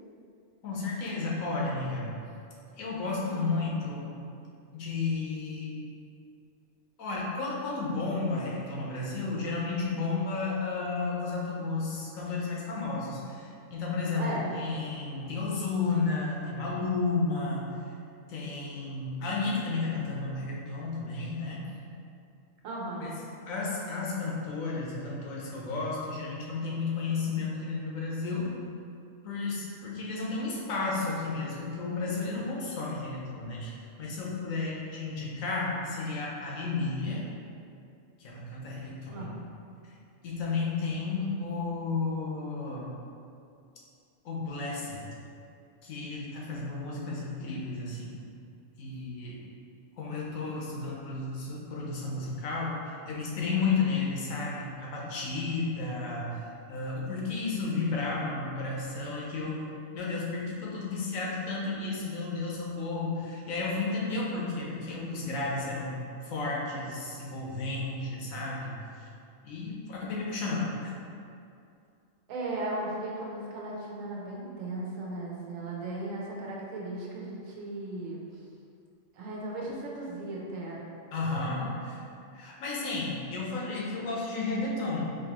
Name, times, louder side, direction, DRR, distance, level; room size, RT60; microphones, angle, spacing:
voice 1, 0.6-2.1 2.8-4.1 4.7-5.7 7.0-17.7 18.3-21.6 23.0-23.1 23.5-28.6 29.2-37.2 38.2-39.3 40.2-43.0 44.2-45.0 45.8-48.2 48.8-49.4 50.0-56.4 56.7-69.1 69.4-70.9 81.1-81.7 82.3-85.1, left 3 dB, 85° left, -4 dB, 1.2 m, -32 dB
voice 2, 14.2-14.5 22.6-23.1 39.1-39.3 72.3-78.2 79.1-80.8 81.4-81.5, right 2 dB, 80° right, -3 dB, 1.1 m, -36 dB
4.4 x 2.7 x 2.9 m, 2.5 s
omnidirectional pair, 1.4 m